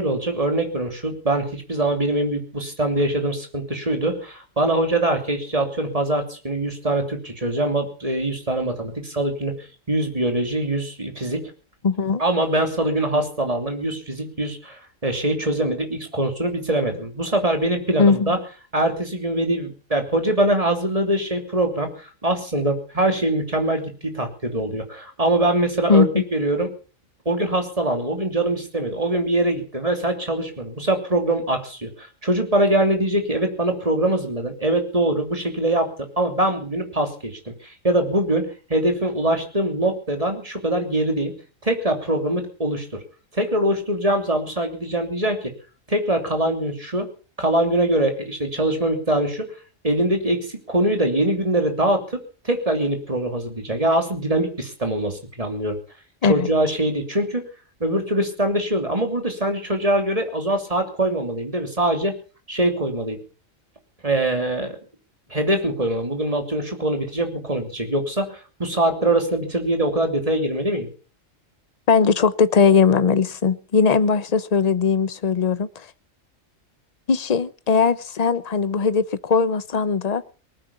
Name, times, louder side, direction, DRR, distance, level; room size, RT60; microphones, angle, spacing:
voice 1, 0.0-9.5 9.9-11.5 12.2-18.4 18.7-26.7 27.2-35.9 36.2-41.3 41.6-43.0 43.3-45.5 45.9-47.1 47.4-49.5 49.8-52.2 52.4-55.8 56.2-57.4 57.8-62.1 62.5-63.2 64.0-64.8 65.3-70.9, right 1 dB, 25° right, 5 dB, 3.1 m, -23 dB
voice 2, 11.8-12.2 18.0-18.3 25.9-26.2 56.2-56.5 71.9-75.9 77.1-80.2, left 5 dB, 35° left, 14 dB, 0.9 m, -19 dB
19.0 x 9.9 x 7.0 m, 0.38 s
omnidirectional pair, 1.3 m